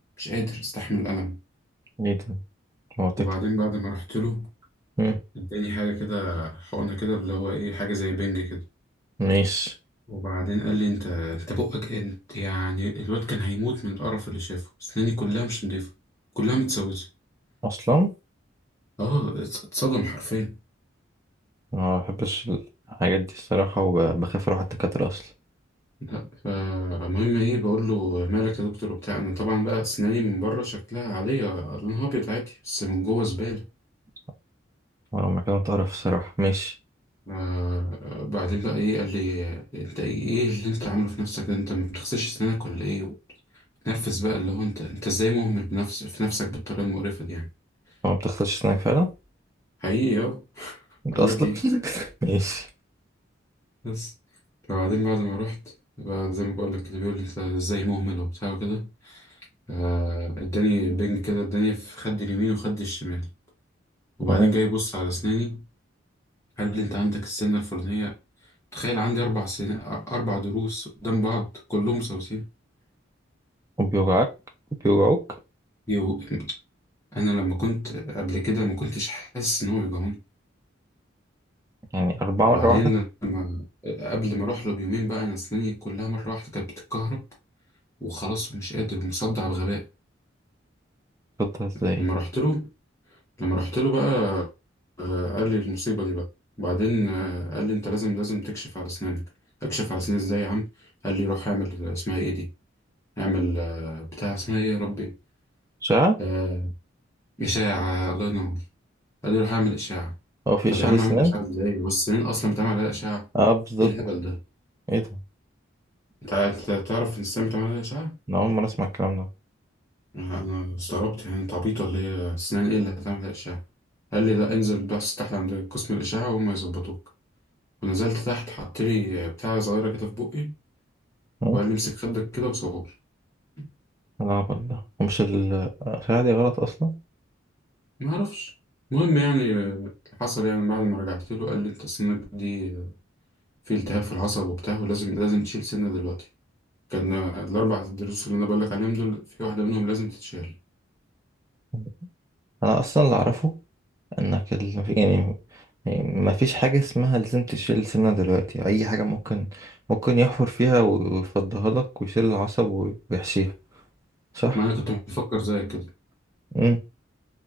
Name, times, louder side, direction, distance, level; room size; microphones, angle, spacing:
voice 1, 0.2-1.4 3.2-4.5 5.3-8.6 10.1-14.6 14.9-15.9 16.4-17.0 19.0-20.6 26.0-33.6 37.3-43.1 43.8-47.5 49.8-50.8 51.1-51.6 53.8-54.1 54.7-55.6 56.0-59.3 59.7-63.3 64.2-65.6 66.6-68.1 68.7-72.5 75.9-76.5 77.1-80.2 82.5-87.2 88.0-89.8 92.0-92.6 93.4-94.5 95.0-96.3 96.6-99.2 99.6-100.7 101.0-102.5 103.2-105.1 106.2-106.7 107.4-108.6 109.2-110.1 110.7-113.3 113.8-114.3 116.2-118.2 120.1-123.6 124.1-126.9 127.8-130.5 131.5-132.9 133.6-133.7 138.0-138.5 138.9-139.9 140.2-142.9 143.7-146.2 146.9-150.5 164.5-165.9, equal, 15° left, 0.9 m, -27 dB
voice 2, 2.0-2.4 3.0-3.3 5.0-5.2 9.2-9.7 17.6-18.1 21.7-22.6 22.9-25.2 35.1-36.7 48.0-49.1 51.0-52.7 64.3-64.5 73.8-74.3 74.8-75.4 81.9-82.8 91.4-92.0 105.8-106.2 110.5-111.3 113.3-113.9 114.9-115.1 118.3-119.3 131.4-131.6 134.2-137.0 151.7-151.8 152.6-153.5 154.2-155.3 155.8-163.5 164.3-164.6 166.5-166.8, right 1 dB, 15° right, 0.5 m, -23 dB
3.0 x 2.3 x 2.4 m
head